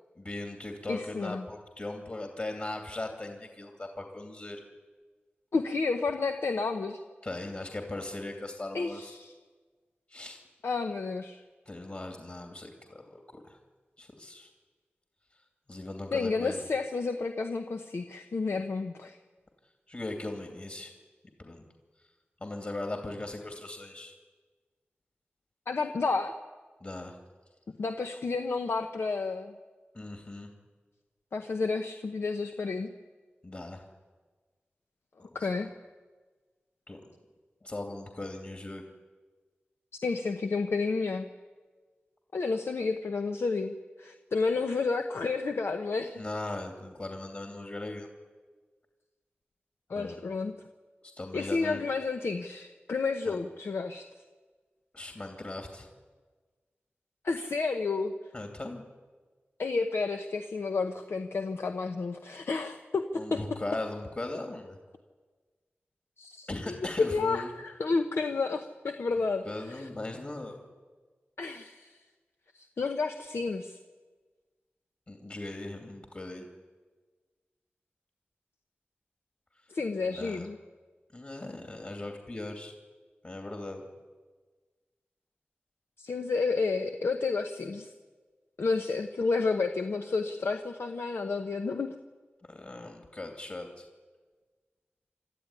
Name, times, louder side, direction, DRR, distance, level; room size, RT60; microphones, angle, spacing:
voice 1, 0.2-4.6 7.2-9.2 10.1-10.4 11.7-13.6 14.0-14.5 15.7-16.6 19.9-20.9 21.4-21.6 22.4-24.2 26.8-27.2 29.9-30.5 33.4-33.8 35.3-35.5 36.9-37.0 37.6-38.8 46.2-48.1 49.9-50.2 51.0-51.8 53.3-53.4 54.9-55.9 58.3-58.8 63.1-64.8 66.5-67.5 69.1-70.6 75.1-76.5 80.1-80.5 81.1-82.7 83.2-83.8 92.5-93.9, left 2 dB, 45° left, 3 dB, 2.8 m, -39 dB
voice 2, 0.9-1.4 5.5-7.0 8.7-9.3 10.6-11.4 16.1-19.2 25.7-26.3 27.8-29.5 31.3-32.9 35.3-35.7 40.0-41.3 42.3-46.2 49.9-50.5 51.3-54.1 57.2-58.1 59.6-63.6 66.2-69.9 71.4-72.0 72.6-73.8 79.7-80.6 86.0-87.9 88.6-91.9, left 4 dB, 90° left, 5 dB, 1.0 m, -31 dB
27.0 x 13.0 x 9.8 m, 1.4 s
wide cardioid pair, 70°, 4 cm